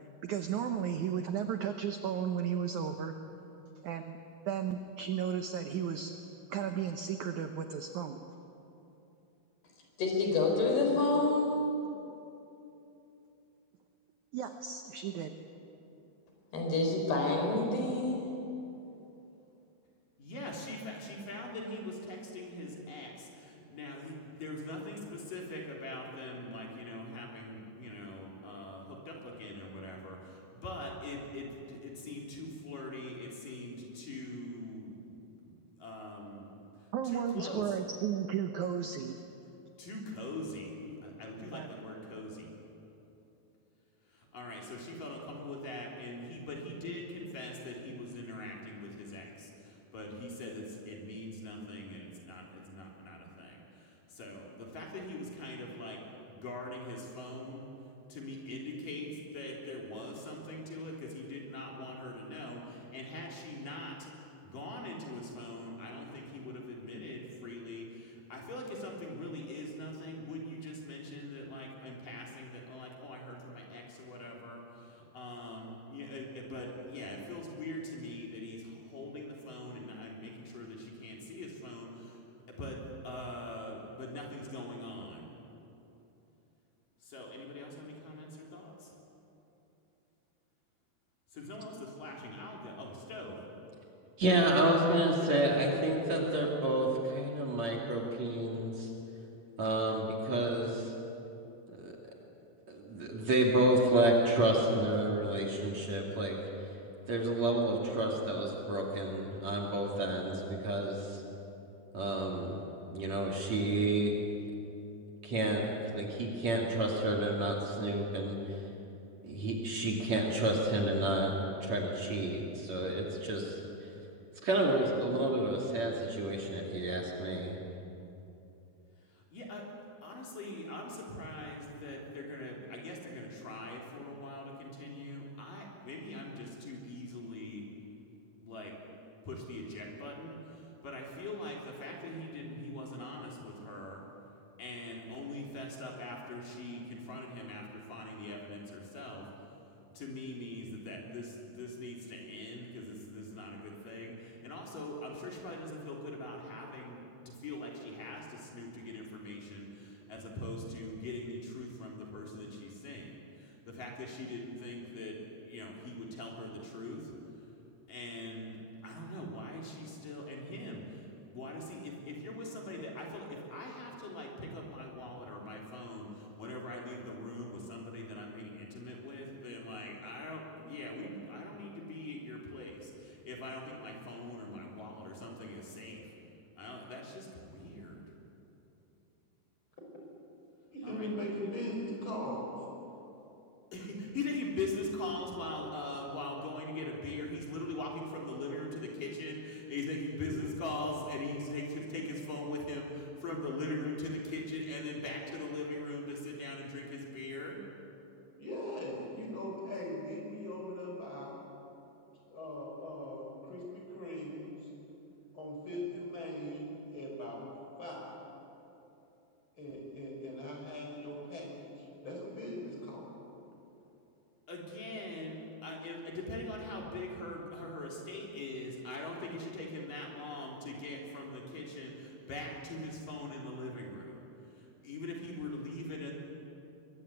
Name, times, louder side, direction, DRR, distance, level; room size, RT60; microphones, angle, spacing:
voice 1, 0.2-3.1 3.8-4.2 4.5-6.1 6.5-8.2 14.3-15.3 36.9-39.2 41.5-41.7, right 8 dB, 75° right, 7 dB, 1.8 m, -34 dB
voice 2, 10.0-11.7 16.5-18.3, left 3 dB, 70° left, 2 dB, 6.1 m, -28 dB
voice 3, 20.2-35.2 35.5-36.5 37.1-37.7 39.8-42.5 44.1-56.0 56.3-57.7 58.1-64.1 64.4-82.2 82.5-85.3 87.0-88.9 91.3-93.4 129.3-129.6 130.0-137.7 138.4-138.8 139.2-144.0 144.6-149.2 149.9-157.0 157.3-163.1 163.4-167.1 167.9-186.1 186.6-188.0 190.8-191.1 193.7-207.6 224.5-234.2 234.6-236.1, left 2 dB, 55° left, -1 dB, 4.9 m, -42 dB
voice 4, 94.2-98.9 99.6-100.9 101.8-101.9 102.7-106.4 107.1-111.2 111.9-112.6 112.9-114.1 115.2-118.4 119.2-121.4 121.6-123.5 124.4-127.6, right 1 dB, 45° right, -1 dB, 3.6 m, -30 dB
voice 5, 190.7-192.5 200.3-200.4 208.3-211.3 212.3-214.7 215.3-217.5 217.8-218.3 219.6-223.1 225.6-225.7, left 1 dB, 30° left, -1 dB, 6.6 m, -40 dB
23.0 x 22.0 x 9.8 m, 2.9 s
omnidirectional pair, 4.7 m